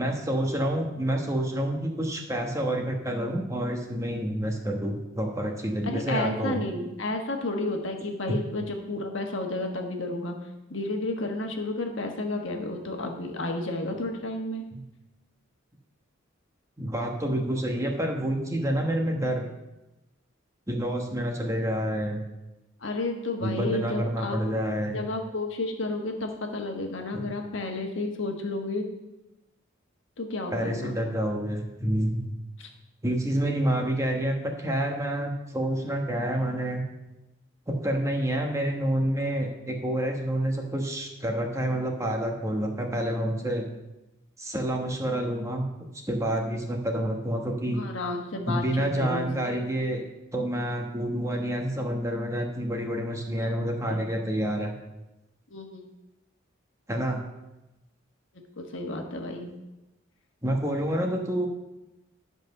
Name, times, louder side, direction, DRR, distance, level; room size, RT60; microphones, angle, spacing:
voice 1, 0.0-6.6 8.3-8.4 14.7-14.8 16.8-19.5 20.7-22.2 23.4-25.0 27.1-27.3 30.5-32.3 33.0-36.8 37.7-43.7 44.4-45.7 46.0-47.8 48.5-50.0 50.3-54.7 56.9-57.2 60.4-61.5, right 1 dB, 15° right, 2 dB, 1.2 m, -28 dB
voice 2, 5.9-10.4 10.7-14.6 22.8-24.4 24.9-28.9 30.2-31.0 47.7-49.5 53.4-53.5 53.9-54.0 55.5-55.9 58.6-59.5, left 2 dB, 65° left, 2 dB, 1.4 m, -31 dB
10.5 x 5.3 x 6.7 m, 0.98 s
head